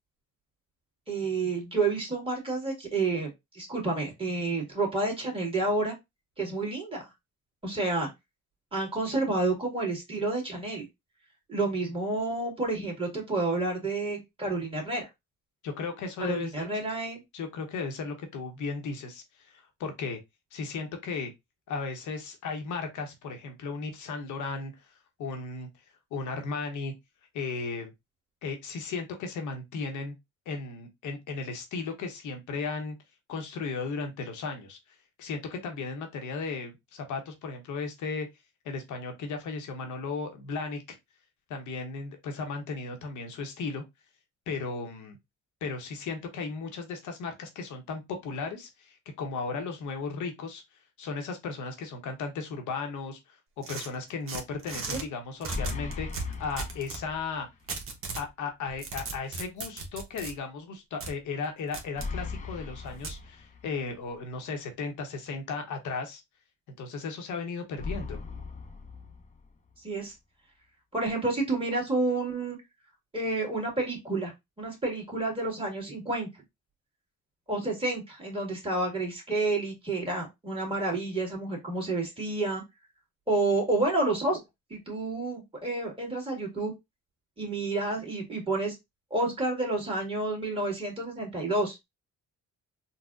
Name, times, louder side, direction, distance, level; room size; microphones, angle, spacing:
voice 1, 1.1-5.9 6.4-7.0 7.6-8.1 8.7-10.9 11.5-15.0 16.2-17.2 54.9-55.0 69.8-70.1 70.9-72.6 73.1-76.3 77.5-82.6 83.3-84.4 84.7-86.7 87.4-88.7 89.1-91.9, right 2 dB, 20° right, 1.6 m, -29 dB
voice 2, 15.6-16.7 17.3-20.2 20.5-21.3 21.7-24.7 25.2-25.7 26.1-26.9 27.3-27.9 28.4-30.1 30.5-33.0 33.3-34.8 35.2-38.3 38.6-41.0 41.5-43.8 44.5-45.2 45.6-50.6 51.0-57.5 58.1-66.2 66.8-68.2, left 4 dB, 75° left, 0.9 m, -35 dB
sound 1, 53.6-55.0 55.4-57.0 57.7-58.3 58.7-60.3 61.0-61.1 61.7-62.1 63.0-63.2, right 3 dB, 45° right, 0.9 m, -36 dB
sound 2, 55.5-57.5 57.8-57.9 62.0-64.0 67.8-69.8, left 4 dB, 25° left, 0.6 m, -38 dB
3.9 x 2.1 x 2.4 m
cardioid pair, 90°, 30 cm